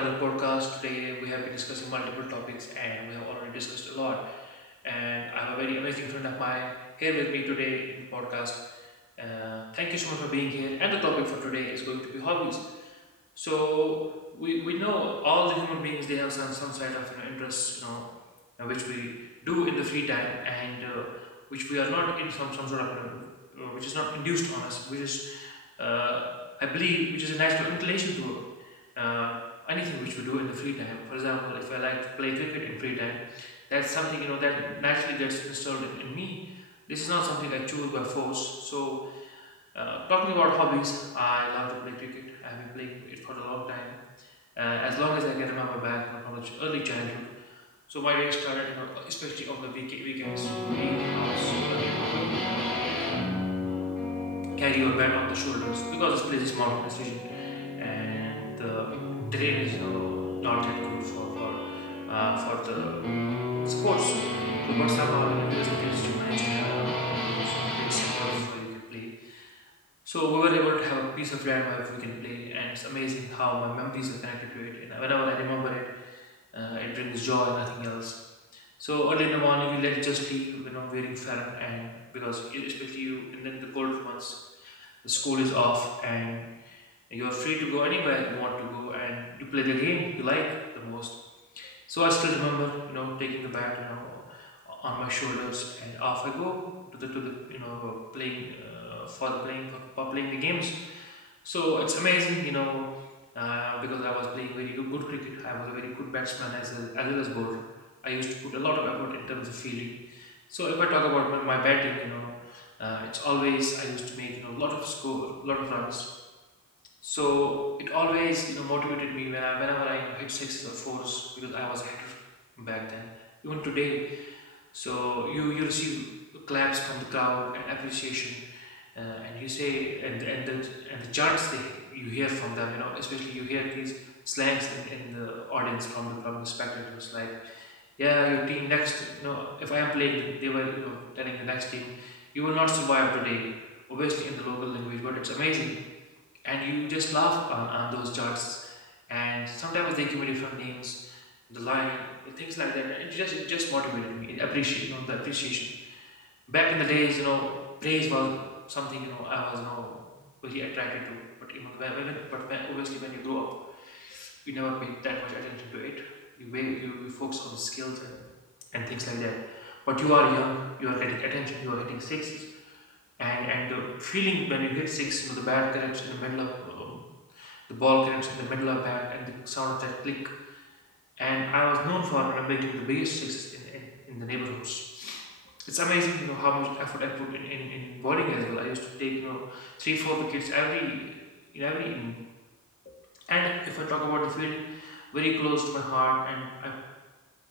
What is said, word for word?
On the podcast today, we have been discussing multiple topics and we have already discussed a lot. And I have a very amazing friend of mine here with me today in the podcast. Uh, thank you so much for being here. And the topic for today is going to be hobbies. So we, we know all the human beings, they have some, some side of you know, interests, you know, uh, which we do in the free time and uh, which we are not in some, some sort of, you know, which is not induced on us, which is, uh, I believe, which is a natural inclination to uh, anything which we do in the free time. For example, if I like to play cricket in free time, that's something you know that naturally gets installed in, in me. This is not something I choose by force. So, uh, talking about hobbies, I love to play cricket. I've been playing it for a long time, uh, as long as I can remember back from early childhood. So my day started, you know, especially on the week weekends. Carry your bag on the shoulders because this place is mountainous region and the terrain is you know, not that good for for, uh, for the sports. So, but somehow it doesn't get to manage it's simple so you can play. So we were able to have a piece of land where we can play, and it's amazing how my memories are connected to it. And whenever I remember it, uh, it brings joy and nothing else. So early in the morning, you let it just sleep, you know, wearing fan, and because especially you in the, the cold months, the school is off and you are free to go anywhere you want to go, and you play the game you like the most. So I still remember, you know, taking the bat, you know, on my shoulders, and off I go to the to the you know playing uh, for the playing for playing the games. So it's amazing, you know, uh, because I was playing very good, good cricket. I was a very good batsman as a, as well as bowler. I used to put a lot of effort in terms of fielding. So if I talk about my, my batting, you know, uh, it's always I used to make you know a lot of score, a lot of runs. So it always you know motivated me when I, whenever I hit sixes or fours, because I was a hitter back then, even today. So you, you receive claps from the crowd and appreciation, uh, and you say and and the and the chants they you hear from them, you know, especially you hear these slangs in, in the audience from the from the spectators, like, yeah, your team next, you know, if I am playing, they were you know telling the next team, you will not survive today, obviously in the local language, but it's amazing. And you just laugh on, on those charts, and sometimes they give me different names, the line, things like that. It just it just motivated me. It appreciate you know the appreciation. Back in the days, you know, praise was something you know I was you know very attracted to. But even when, but when, obviously when you grow up, you never pay that much attention to it. You you, you focus on the skills and, and things like that. But you are young, you are getting attention, you are hitting sixes. And, and the feeling when you hit six, you know, the bat connects in the middle of, uh, the ball connects in the middle of bat, and the sound of that click. And I was known for you know, making the biggest sixes in, in, in the neighborhoods. It's amazing, you know, how much effort I put in, in, in bowling as well. I used to take, you know, three, four wickets every, in every inning. And if I talk about the field, very close to my heart, and I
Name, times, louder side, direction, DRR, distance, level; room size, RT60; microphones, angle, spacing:
voice 1, 0.0-6.7 7.0-8.9 9.2-13.0 13.4-14.0 14.3-18.0 18.6-23.2 23.5-26.3 26.6-28.7 29.0-29.3 29.6-44.3 44.6-47.6 47.9-52.7 53.0-53.1 54.5-58.9 59.3-63.1 63.6-66.9 67.2-69.5 70.1-76.3 76.5-78.1 78.5-84.3 84.6-86.8 87.1-90.5 90.7-91.1 91.6-96.6 96.9-102.8 103.3-107.6 108.0-116.0 117.0-122.1 122.6-123.1 123.4-126.0 126.5-143.5 143.9-145.8 146.4-157.5 157.8-160.0 160.4-161.2 161.5-163.4 163.8-166.1 166.4-168.2 168.7-172.8 173.2-177.0 177.4-180.1 180.5-180.6 181.2-185.3 185.7-191.1 191.5-192.1 193.3-196.8, left 2 dB, 40° left, -1 dB, 1.6 m, -30 dB
sound 1, 50.2-68.5, left 1 dB, 5° left, 1.7 m, -31 dB
12.5 x 5.4 x 3.7 m, 1.2 s
head